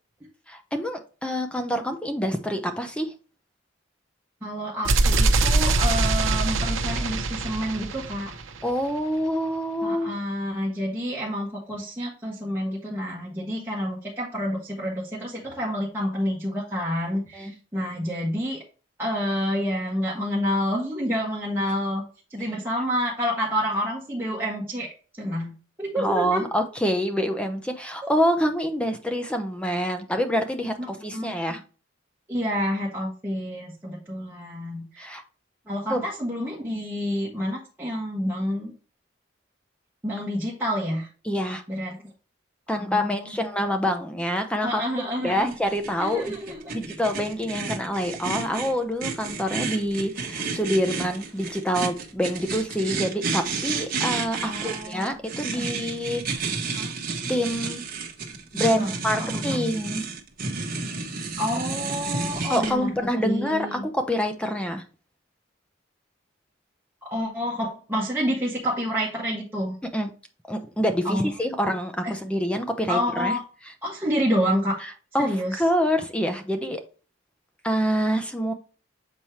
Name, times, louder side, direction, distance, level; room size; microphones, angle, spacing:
voice 1, 0.5-3.1 8.6-10.2 17.3-17.5 26.0-31.6 35.0-35.2 35.9-36.1 41.3-41.6 42.7-44.8 45.2-46.3 46.7-56.6 57.3-57.8 58.5-60.0 62.5-64.8 69.9-70.1 70.5-73.3 75.1-76.8 77.6-78.5, equal, 5° left, 0.6 m, -26 dB
voice 2, 4.4-8.3 9.8-18.6 19.0-22.0 22.3-24.9 25.2-25.5 25.8-26.5 30.8-30.9 31.1-31.3 32.3-35.1 35.7-38.7 40.0-41.1 41.7-42.0 42.7-43.3 44.6-45.5 46.0-46.8 54.4-55.1 55.5-55.7 56.7-56.9 58.6-59.8 61.4-62.9 63.2-63.8 67.0-69.8 71.0-71.3 72.0-72.2 72.9-73.4 73.8-74.8 75.2-75.6, equal, 10° right, 1.5 m, -28 dB
Solar Explosion, 4.8-8.7, right 2 dB, 85° right, 0.8 m, -23 dB
sound 1, 45.5-62.7, right 4 dB, 45° right, 1.2 m, -31 dB
7.2 x 4.3 x 3.2 m
head